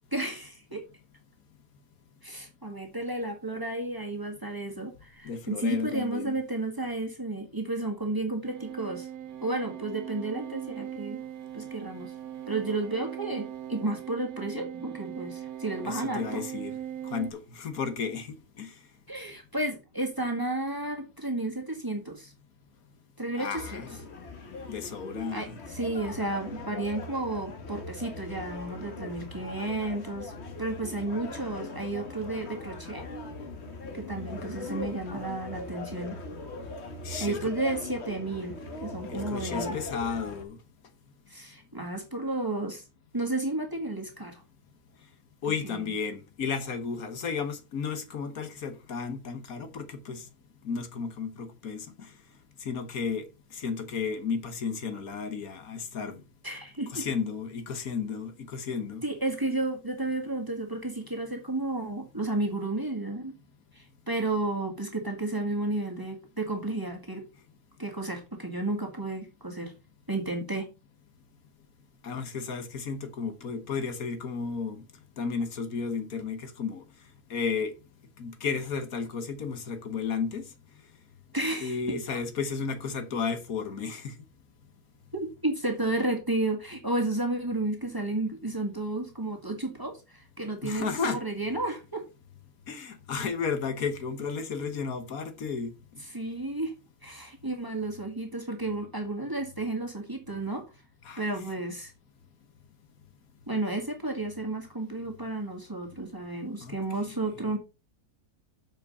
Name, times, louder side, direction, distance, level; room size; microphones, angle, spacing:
voice 1, 0.1-0.8 2.2-9.1 9.4-11.2 11.5-12.1 12.5-16.4 19.1-22.3 23.2-23.8 25.3-30.3 30.6-33.0 33.9-36.2 37.2-39.8 41.3-42.8 43.1-44.4 45.6-45.8 56.4-57.1 59.0-63.4 63.8-67.2 67.8-69.7 70.1-70.7 81.3-82.0 85.1-92.0 96.1-96.7 97.0-100.6 101.2-101.9 103.5-107.6, right 2 dB, 15° right, 1.9 m, -32 dB
voice 2, 5.2-6.4 15.8-16.7 17.1-18.7 23.3-24.0 24.7-25.6 33.9-34.8 37.0-37.5 39.1-40.6 45.4-50.2 50.6-52.1 52.6-53.3 53.5-56.2 56.9-59.0 72.0-74.8 75.2-76.8 77.3-77.7 78.2-80.5 81.6-84.1 90.6-91.2 92.7-95.7 101.0-101.3 106.6-106.8 107.1-107.2, left 5 dB, 70° left, 1.6 m, -33 dB
Viola C drone long, 8.4-17.3, right 10 dB, 70° right, 1.1 m, -40 dB
sound 1, 23.6-40.4, left 2 dB, 45° left, 1.6 m, -40 dB
6.9 x 6.0 x 5.4 m
omnidirectional pair, 1.6 m